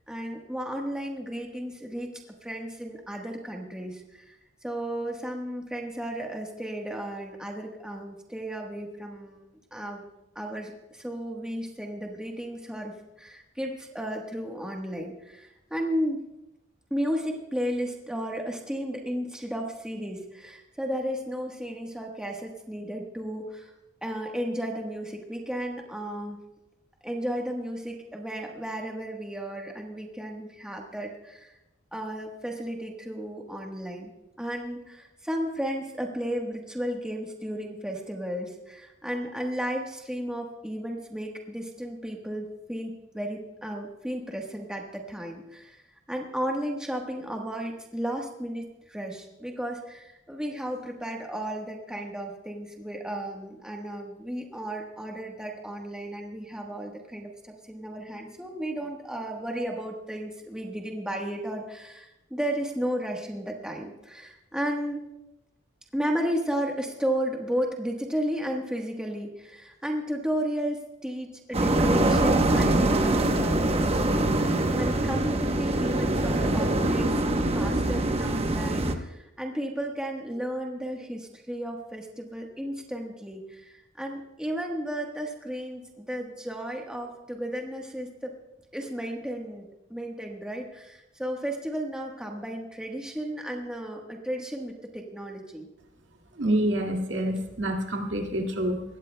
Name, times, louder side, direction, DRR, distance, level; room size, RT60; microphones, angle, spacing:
voice 1, 0.1-2.1 2.4-10.0 10.3-16.3 16.9-23.7 24.0-26.4 27.0-31.6 31.9-34.1 34.4-65.0 65.9-88.3 88.7-95.7, equal, 5° right, 0 dB, 1.2 m, -34 dB
sound 1, 71.5-78.9, right 1 dB, 30° right, 0.9 m, -24 dB
voice 2, 96.4-98.8, right 1 dB, 70° right, 2 dB, 2.1 m, -27 dB
22.0 x 16.5 x 2.2 m, 0.93 s
head